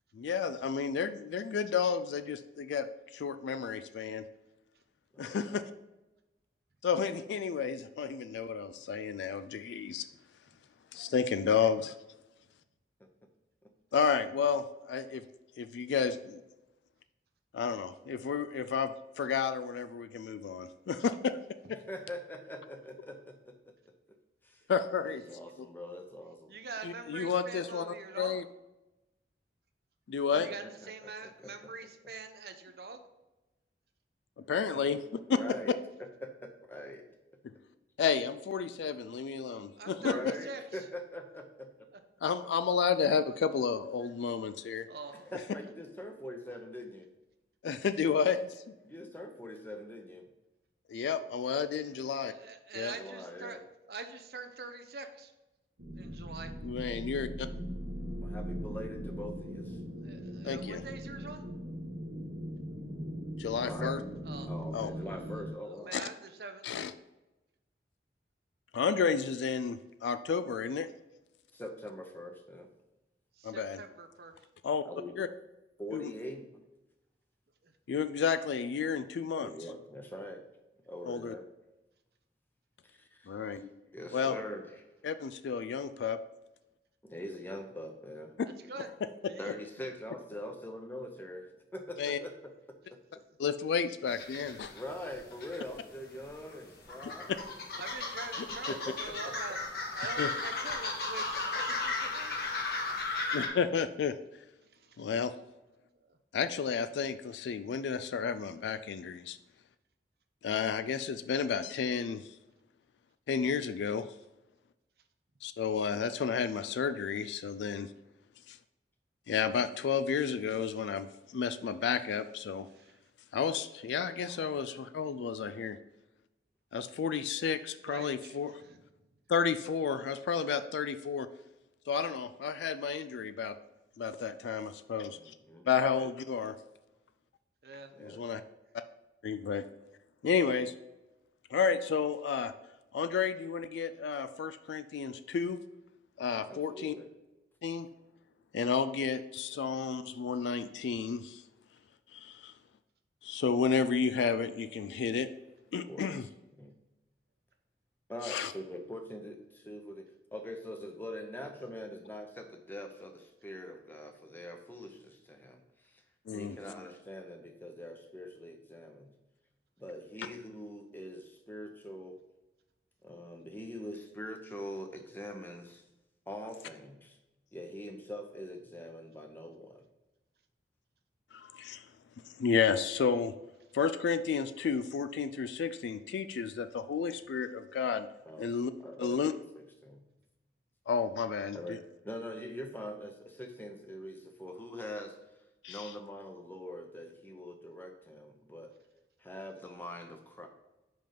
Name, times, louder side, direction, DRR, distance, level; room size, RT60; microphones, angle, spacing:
voice 1, 0.1-2.9 3.1-4.3 5.2-5.6 6.8-10.1 10.9-11.9 13.9-15.2 15.6-16.4 17.5-21.4 24.7-25.2 26.8-27.8 28.2-28.4 30.1-30.5 34.5-35.0 38.0-40.1 42.2-44.9 47.6-48.6 50.9-52.3 52.8-52.9 56.6-57.5 60.4-60.8 63.4-64.0 64.7-64.9 65.9-66.0 66.6-66.9 68.7-70.9 73.4-73.8 74.6-74.8 75.2-75.3 75.9-76.1 77.9-79.5 81.1-81.3 83.3-83.6 84.1-84.4 85.0-86.2 92.0-92.2 93.4-94.7 97.0-97.1 100.2-100.3 103.3-104.1 105.0-105.3 106.3-109.4 110.4-112.3 113.3-114.1 115.4-117.9 118.5-118.6 119.3-121.1 121.3-122.7 123.3-125.8 126.7-128.5 129.3-131.3 131.9-133.6 134.0-135.3 135.7-136.6 138.0-138.4 139.2-139.7 140.2-140.7 141.5-142.5 142.9-145.6 146.2-146.9 147.6-147.9 148.5-151.4 152.1-152.5 153.2-155.3 155.7-156.3 158.2-158.5 166.3-166.6 181.3-181.8 182.4-183.3 183.7-188.1 188.4-188.7 189.0-189.3 190.9-191.8 195.6-195.9, left 6 dB, 85° left, 12 dB, 0.3 m, -31 dB
voice 2, 5.1-5.6 13.6-13.7 21.7-23.5 24.4-24.6 25.0-26.5 30.3-30.5 30.8-30.9 31.2-31.5 34.7-35.0 35.3-35.8 36.2-37.0 40.0-41.7 45.3-47.1 48.8-50.3 52.9-53.6 58.2-59.8 63.6-64.0 64.5-65.9 71.5-72.7 74.8-75.1 75.8-76.6 79.4-80.4 80.9-81.4 82.8-84.9 87.0-88.3 89.4-92.5 93.1-93.2 94.7-97.3 98.5-99.3 135.0-135.7 138.0-138.2 146.5-147.1 155.9-156.1 156.6-156.7 158.1-160.0 160.3-166.0 166.3-169.1 169.8-172.2 173.0-175.8 176.3-177.2 177.5-179.8 188.3-188.5 188.8-189.4 189.8-190.0 191.5-195.2 195.7-198.7 199.2-200.5, left 1 dB, 10° left, 4 dB, 0.7 m, -44 dB
voice 3, 26.5-28.4 30.4-33.1 39.8-40.8 41.9-42.0 44.9-45.3 52.1-53.6 53.9-55.3 56.0-56.5 60.0-61.4 64.2-64.5 64.9-65.1 65.7-66.9 73.3-74.5 77.6-77.7 88.4-88.9 89.3-89.5 92.8-92.9 93.3-93.4 97.7-99.6 99.9-102.4 104.7-105.0 106.1-106.2 122.7-123.0 127.8-128.8 137.6-137.9, right 3 dB, 60° right, 8 dB, 0.7 m, -45 dB
sound 1, 55.8-65.5, equal, 80° right, 1.3 m, -40 dB
sound 2, 94.1-95.7 96.0-103.5, left 3 dB, 60° left, 1.3 m, -35 dB
5.3 x 5.2 x 5.7 m, 0.98 s
head